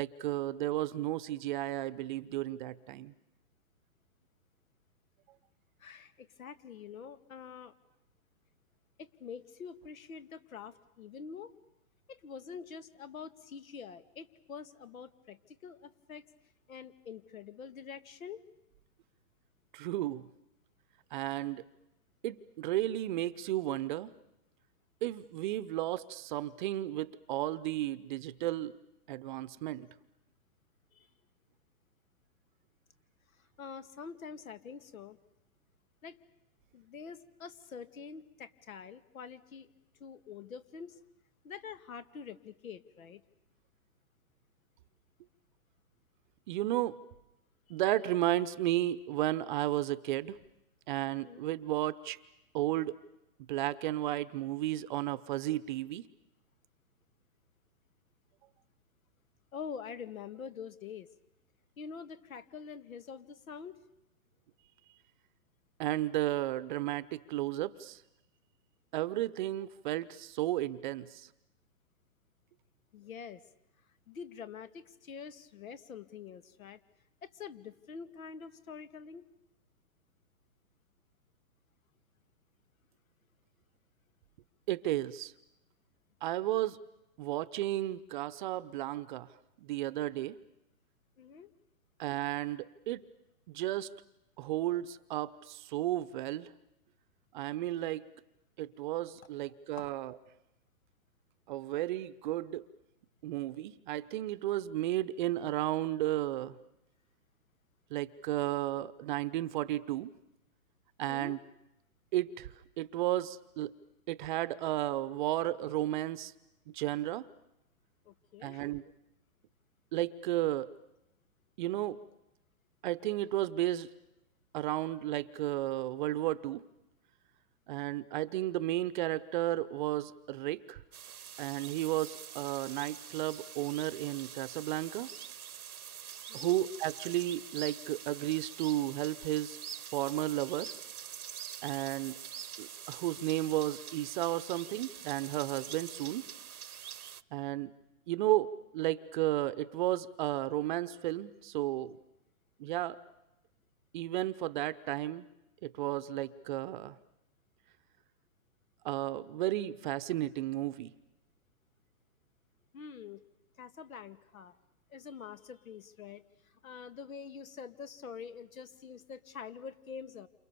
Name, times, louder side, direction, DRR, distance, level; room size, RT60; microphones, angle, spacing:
voice 1, 0.0-3.1 19.7-20.2 21.1-21.7 22.2-24.1 25.0-28.7 29.1-29.9 46.5-47.0 47.7-50.4 50.9-52.2 52.5-52.9 53.5-56.0 65.8-68.0 68.9-71.3 84.7-85.3 86.2-86.8 87.2-89.3 89.6-90.4 92.0-93.0 93.5-93.9 94.4-96.5 97.3-98.1 98.6-100.2 101.5-102.6 103.2-106.5 107.9-110.1 111.0-111.4 112.1-112.5 112.8-113.8 114.1-116.3 116.7-117.3 118.4-118.8 119.9-120.7 121.6-122.0 122.8-123.9 124.5-126.6 127.7-130.8 131.4-135.1 136.3-139.6 139.9-140.7 141.6-142.2 142.6-146.3 147.3-147.7 148.1-152.0 152.6-153.0 153.9-155.3 155.6-157.0 158.8-160.9, right 14 dB, 35° right, 15 dB, 0.9 m, -33 dB
voice 2, 5.8-7.7 9.0-11.5 12.1-16.3 16.7-18.5 30.9-31.1 33.4-35.2 36.0-36.2 36.7-39.7 40.0-41.0 41.4-43.2 47.7-47.8 51.2-51.5 59.5-61.1 61.8-63.8 72.9-73.4 74.1-76.8 77.2-79.3 91.2-91.5 99.8-99.9 111.1-111.4 118.1-118.7 136.3-136.5 162.7-163.2 163.6-164.6 164.9-170.3, left 6 dB, 65° left, 13 dB, 2.3 m, -46 dB
foret.fin.de.journee, 130.9-147.2, right 9 dB, 85° right, 1.1 m, -46 dB
29.5 x 28.0 x 6.9 m, 0.90 s
hypercardioid pair, 145°, 43 cm